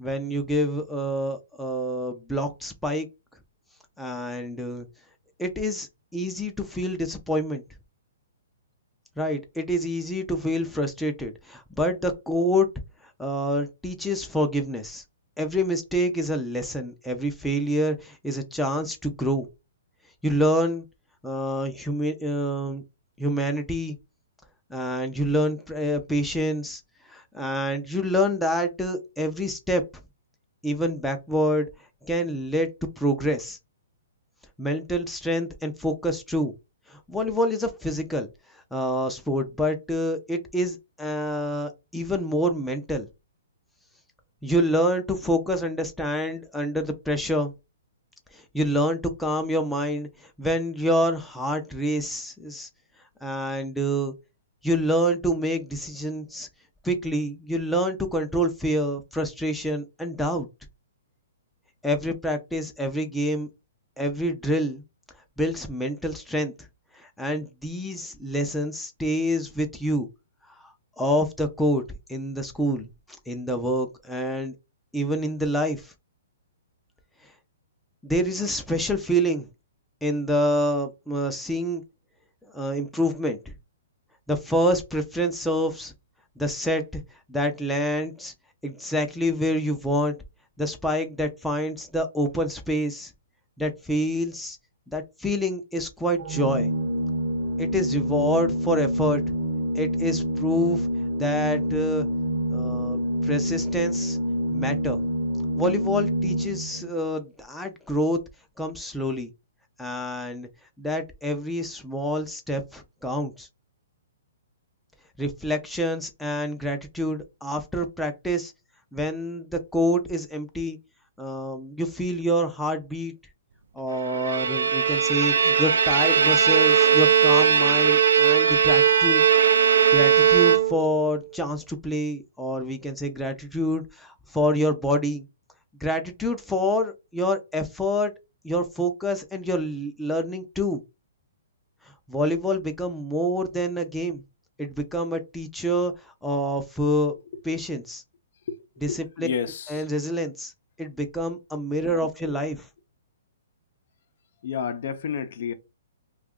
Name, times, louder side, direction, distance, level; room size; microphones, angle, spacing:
voice 1, 0.0-3.1 4.0-4.9 5.4-7.6 9.2-12.7 13.2-15.0 15.4-19.5 20.2-20.8 21.2-22.8 23.2-24.0 24.7-26.8 27.1-30.0 30.6-31.7 32.0-32.7 33.0-33.6 34.6-36.5 36.9-38.3 38.7-43.1 44.4-47.5 48.3-50.1 50.4-52.7 53.2-54.1 54.6-56.5 56.8-60.5 61.8-63.5 64.0-64.8 65.4-66.5 67.0-70.1 70.6-71.8 72.1-72.9 73.3-74.5 74.9-75.9 78.0-79.5 80.0-81.8 82.5-83.5 84.3-85.9 86.4-87.0 87.3-88.3 88.6-90.1 90.6-93.1 93.6-94.6 94.9-96.7 97.6-99.2 99.7-100.9 101.2-102.1 102.5-104.2 104.5-105.0 105.6-108.2 108.6-109.3 109.8-110.5 110.8-113.5 115.2-118.5 118.9-120.8 121.2-123.1 123.7-129.2 129.9-135.2 135.8-138.1 138.4-140.8 142.1-144.2 144.6-145.9 146.2-147.1 147.4-148.0 148.8-149.3 149.7-150.5 150.8-152.7, equal, 5° left, 0.5 m, -27 dB
Organ, 96.2-106.9, equal, 40° right, 0.9 m, -27 dB
Bowed string instrument, 124.1-131.0, right 7 dB, 80° right, 0.4 m, -19 dB
voice 2, 148.9-149.7 154.4-155.5, left 7 dB, 60° left, 0.6 m, -30 dB
2.6 x 2.4 x 3.6 m
hypercardioid pair, 150°, 0 cm